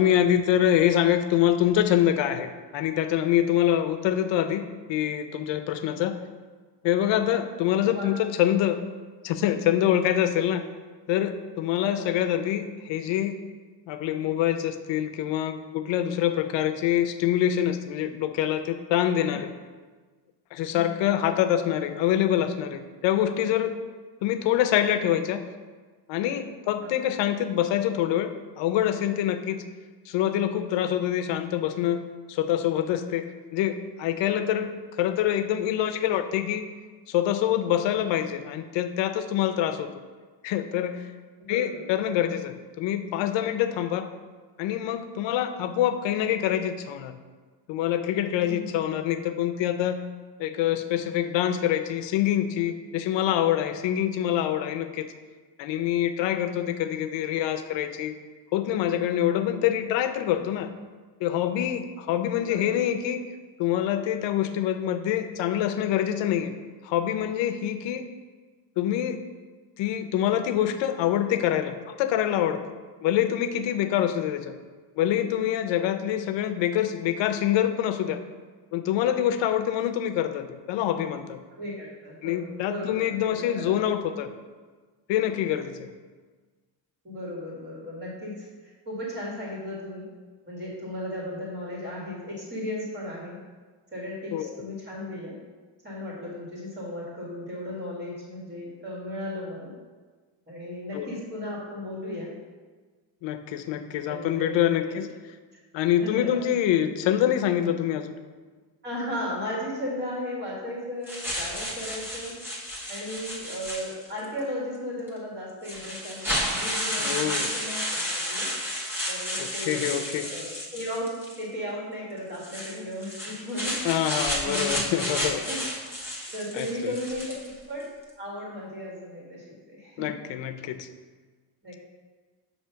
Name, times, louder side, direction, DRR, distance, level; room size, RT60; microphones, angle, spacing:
voice 1, 0.0-4.6 4.9-6.2 6.8-8.8 9.2-10.6 11.1-13.4 13.9-19.5 20.5-23.8 24.2-25.4 26.1-29.6 30.1-32.0 32.3-34.7 35.0-36.6 37.1-39.9 40.4-41.1 41.5-44.1 44.6-47.2 47.7-50.1 50.4-55.1 55.6-58.1 58.5-60.7 61.2-63.2 63.6-66.5 66.8-68.1 68.8-69.2 69.8-72.6 73.0-74.5 75.0-78.2 78.7-81.4 82.2-84.3 85.1-85.9 94.3-94.6 100.9-101.1 103.2-105.1 105.7-108.1 117.0-117.5 119.4-120.3 123.8-125.4 126.5-126.7 130.0-130.9, left 11 dB, 85° left, 8 dB, 0.6 m, -25 dB
voice 2, 7.7-8.1 11.8-12.1 19.3-19.4 20.7-21.0 26.8-26.9 41.4-41.8 48.4-48.7 62.4-62.8 81.5-83.0 83.3-83.7 87.0-90.0 90.4-93.3 93.9-95.4 95.8-99.7 100.5-102.3 104.1-105.0 106.0-106.4 108.8-112.3 112.9-118.5 119.1-120.0 120.2-121.1 121.4-123.8 124.4-125.6 126.3-127.9 128.2-130.1 131.6-131.8, left 1 dB, 25° right, -4 dB, 1.7 m, -35 dB
sound 1, 111.1-114.2 115.1-115.2 115.6-121.4 122.3-127.5, equal, 5° right, 1.0 m, -31 dB
7.1 x 2.8 x 5.6 m, 1.4 s
cardioid pair, 160°, 43 cm